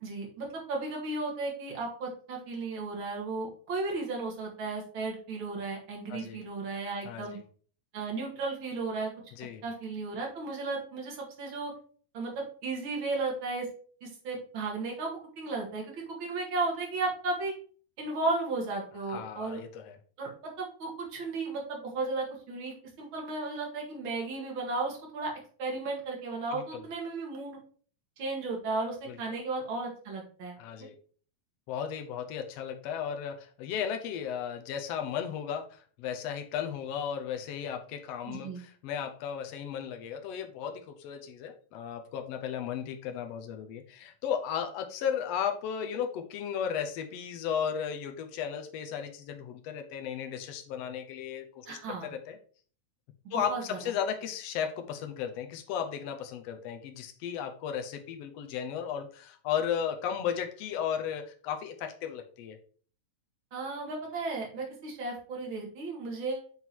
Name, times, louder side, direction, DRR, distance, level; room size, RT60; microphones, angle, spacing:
voice 1, 0.0-7.4 7.9-9.1 9.6-11.7 12.1-13.7 14.0-17.5 18.0-19.6 20.2-25.3 25.6-27.6 28.2-30.6 38.3-38.6 51.7-52.1 53.3-53.8 63.5-66.4, right 3 dB, 45° right, -1 dB, 2.3 m, -34 dB
voice 2, 7.0-7.4 9.4-9.6 19.1-20.0 26.5-26.8 29.1-29.2 30.6-30.9 31.7-52.4 53.3-62.6, left 8 dB, 70° left, 5 dB, 1.6 m, -35 dB
7.8 x 3.7 x 4.5 m, 0.44 s
omnidirectional pair, 3.9 m